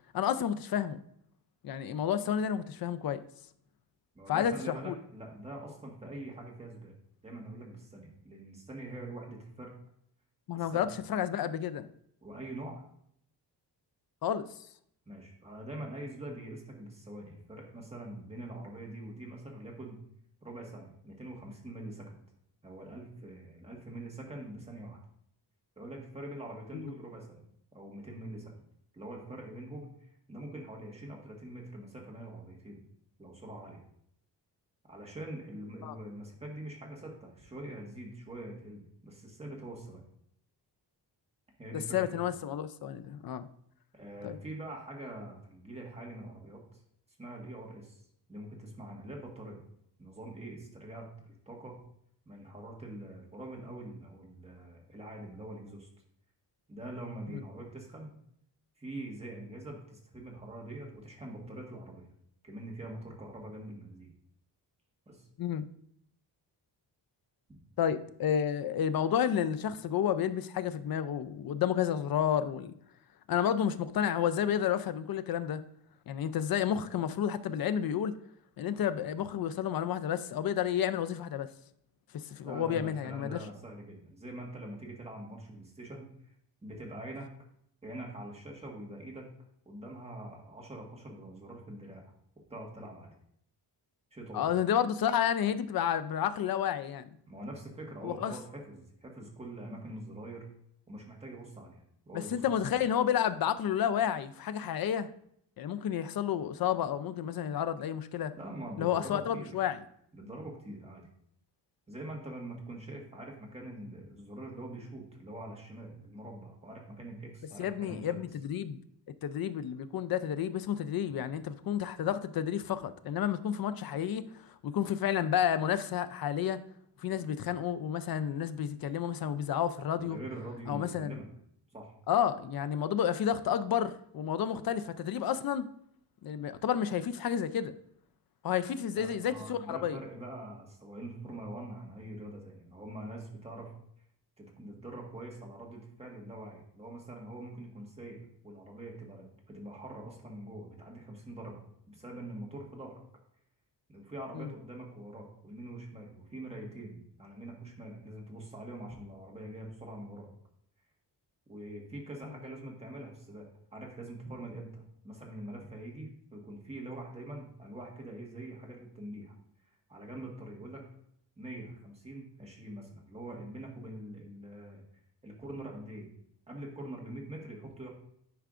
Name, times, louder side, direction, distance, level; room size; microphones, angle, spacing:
voice 1, 0.1-1.0 1.6-3.2 4.3-5.0 10.5-11.9 14.2-14.5 26.7-26.9 35.8-36.0 41.9-43.5 44.2-44.4 57.3-57.4 65.4-65.7 67.8-72.7 73.3-75.6 76.1-78.1 78.6-81.5 82.1-83.4 94.3-97.1 98.0-98.3 102.1-105.1 105.6-108.3 108.8-109.8 117.6-118.8 119.2-126.6 127.0-130.2 130.7-131.2 132.1-135.6 136.2-137.7 138.4-140.0 154.3-154.5, left 9 dB, 55° left, 0.5 m, -31 dB
voice 2, 4.1-6.9 7.2-9.7 10.6-10.8 12.2-12.8 15.1-20.0 20.4-22.2 22.6-25.0 25.8-27.4 27.7-28.5 28.9-32.8 33.2-33.8 34.9-40.0 41.6-42.3 43.9-46.8 47.2-48.0 48.3-49.6 50.0-51.1 51.5-51.8 52.3-55.9 56.7-58.1 58.8-62.1 62.4-64.1 65.1-65.3 67.5-67.6 82.4-86.1 86.6-87.3 87.8-89.3 89.6-92.0 92.5-93.1 94.1-94.5 97.3-100.5 100.9-102.8 108.3-109.5 110.1-111.0 111.9-118.2 130.0-131.3 131.7-131.9 138.9-143.7 144.4-153.0 153.9-160.3 161.5-163.5 163.7-169.3 169.9-170.9 171.4-174.8 175.2-176.1 176.5-177.9, right 1 dB, 15° right, 1.5 m, -44 dB
10.0 x 4.6 x 2.5 m
wide cardioid pair, 145°, 43 cm